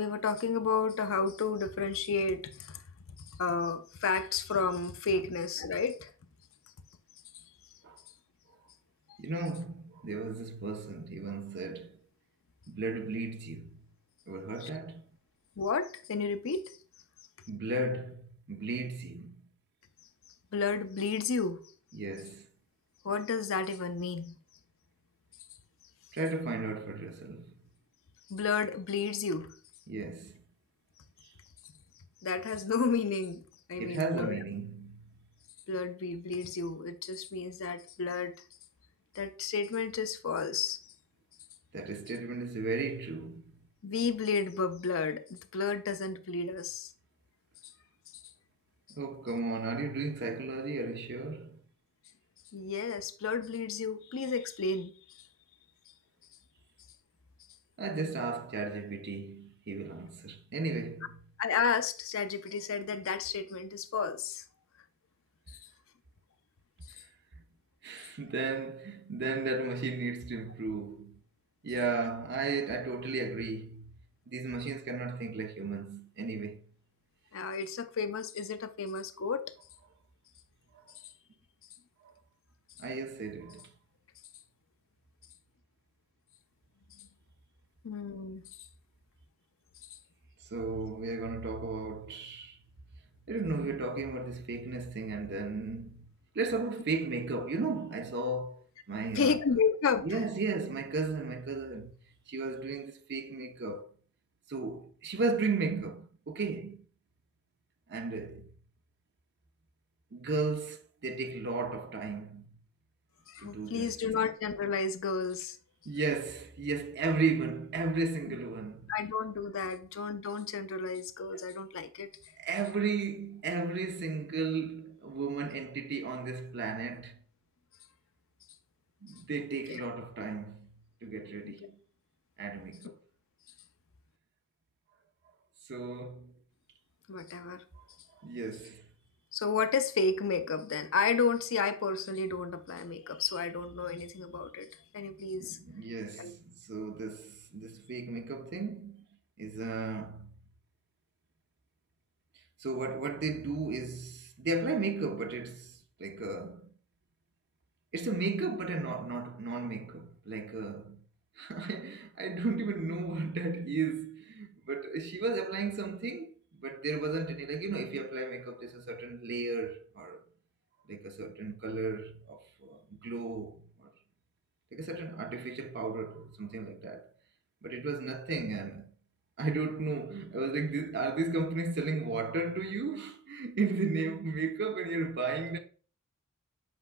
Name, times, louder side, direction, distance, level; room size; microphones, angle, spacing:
voice 1, 0.0-2.8 3.2-6.1 14.6-14.7 15.6-16.8 20.5-21.6 23.0-24.4 28.3-29.5 32.2-33.4 33.7-34.4 35.7-38.3 39.1-40.8 43.8-46.9 52.5-55.2 61.4-64.4 65.5-65.6 77.3-79.5 87.0-87.1 87.8-88.5 99.2-100.2 113.3-115.6 118.3-118.4 118.9-122.1 129.7-129.8 131.4-131.7 137.1-137.6 139.3-144.7 144.9-145.6 146.2-146.3, left 5 dB, 65° left, 0.5 m, -32 dB
voice 2, 9.2-12.0 12.7-13.8 14.3-15.0 17.5-19.4 21.9-22.5 26.1-27.5 29.9-30.4 33.8-35.1 41.7-43.4 48.9-51.6 57.8-61.2 67.8-71.2 71.6-73.9 74.3-76.6 82.0-82.1 82.8-83.7 90.5-92.6 93.3-96.1 96.3-99.4 100.0-101.9 102.3-103.9 104.5-106.8 107.9-108.5 110.1-112.5 113.4-114.0 115.9-118.9 122.4-127.2 129.0-131.8 132.4-132.9 135.7-136.3 138.2-138.9 145.4-149.0 149.4-150.3 152.6-156.7 157.9-161.0 161.4-170.2 170.9-173.9 174.7-177.1 177.6-178.9 179.4-185.6, right 3 dB, 50° right, 0.7 m, -35 dB
7.8 x 5.4 x 2.2 m
head